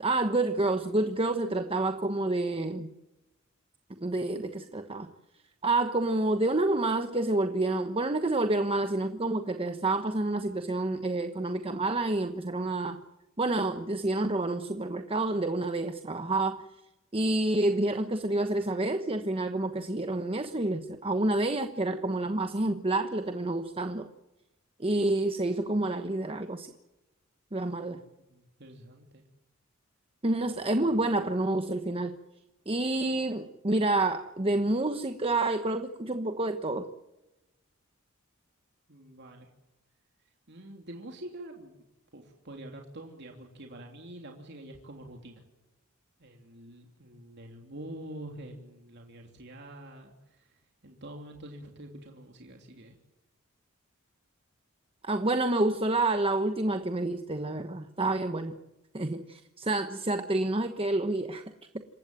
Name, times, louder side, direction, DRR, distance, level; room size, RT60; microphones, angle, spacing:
voice 1, 0.0-2.9 4.0-5.1 5.6-13.0 13.4-16.7 17.1-24.1 24.8-26.7 27.5-28.0 30.2-32.1 32.7-36.9 55.0-58.6 58.9-61.4, right 2 dB, 25° right, 7 dB, 1.2 m, -28 dB
voice 2, 27.8-29.2 38.9-39.5 40.5-41.8 42.1-45.4 46.2-53.0, right 1 dB, 55° right, 2 dB, 3.1 m, -46 dB
27.5 x 15.5 x 9.2 m, 0.98 s
head